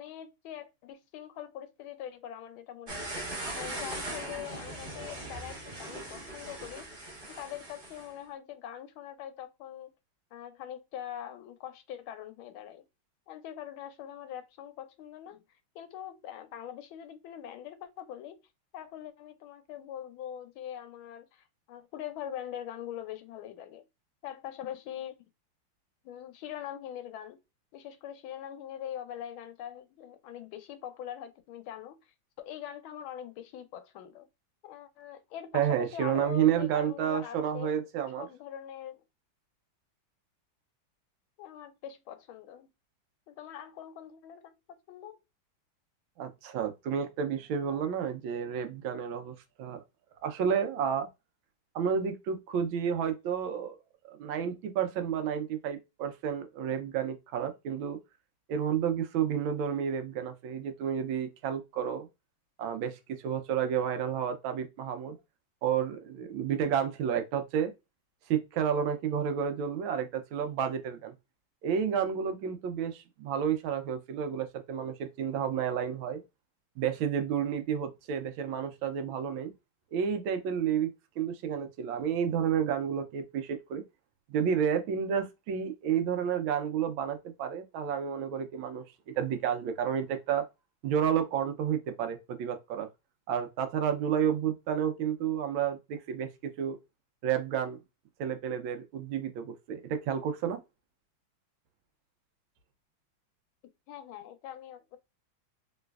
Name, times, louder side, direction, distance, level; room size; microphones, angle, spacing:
voice 1, 0.0-3.2 3.5-9.9 10.3-12.8 13.3-15.4 15.7-18.4 18.7-23.8 24.2-25.2 26.0-27.4 27.7-32.0 32.4-34.3 34.6-39.0 41.4-42.7 43.3-44.5 44.9-45.2 103.9-105.0, left 10 dB, 85° left, 1.4 m, -43 dB
sound 1, 2.9-8.1, right 1 dB, 35° right, 1.1 m, -40 dB
voice 2, 35.5-38.3 46.2-49.8 50.2-51.1 51.7-53.8 54.0-58.0 58.5-62.1 62.6-65.2 65.6-67.7 68.3-71.1 71.6-76.2 76.8-79.5 79.9-83.8 84.3-88.8 89.2-90.5 90.8-92.9 93.3-96.8 97.2-97.8 98.2-100.6, right 8 dB, 80° right, 1.3 m, -31 dB
3.2 x 3.0 x 2.3 m
omnidirectional pair, 2.2 m